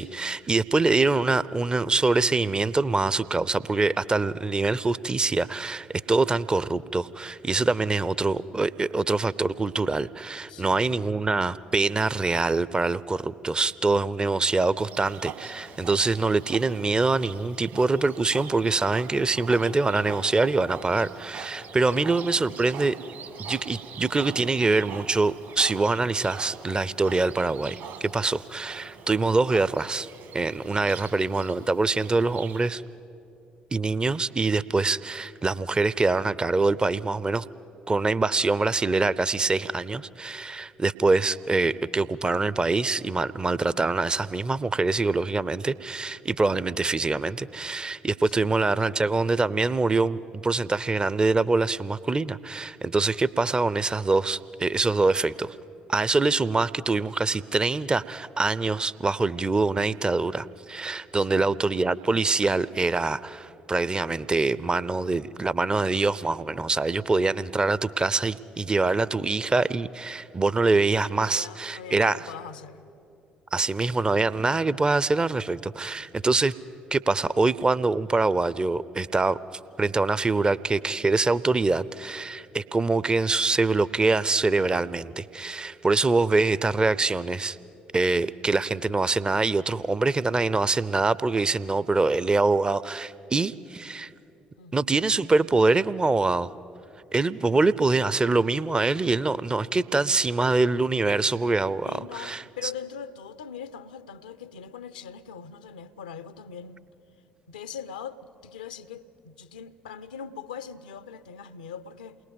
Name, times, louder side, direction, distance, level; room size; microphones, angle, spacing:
voice 1, 0.0-23.0 23.5-30.1 30.3-32.8 33.7-37.5 37.9-55.6 55.9-72.2 73.5-76.5 76.9-79.4 79.8-87.6 87.9-94.1 94.7-96.5 97.1-102.4, right 3 dB, 20° right, 0.5 m, -24 dB
voice 2, 10.5-11.0 21.9-22.2 48.4-48.5 48.8-49.2 61.3-61.5 71.1-72.9 94.6-95.0 101.8-106.9 107.5-112.2, left 7 dB, 75° left, 0.6 m, -41 dB
Livestock farm animals working animals, 14.8-32.7, right 6 dB, 60° right, 2.4 m, -43 dB
28.5 x 21.0 x 5.3 m
figure-of-eight pair, 50°, 4 cm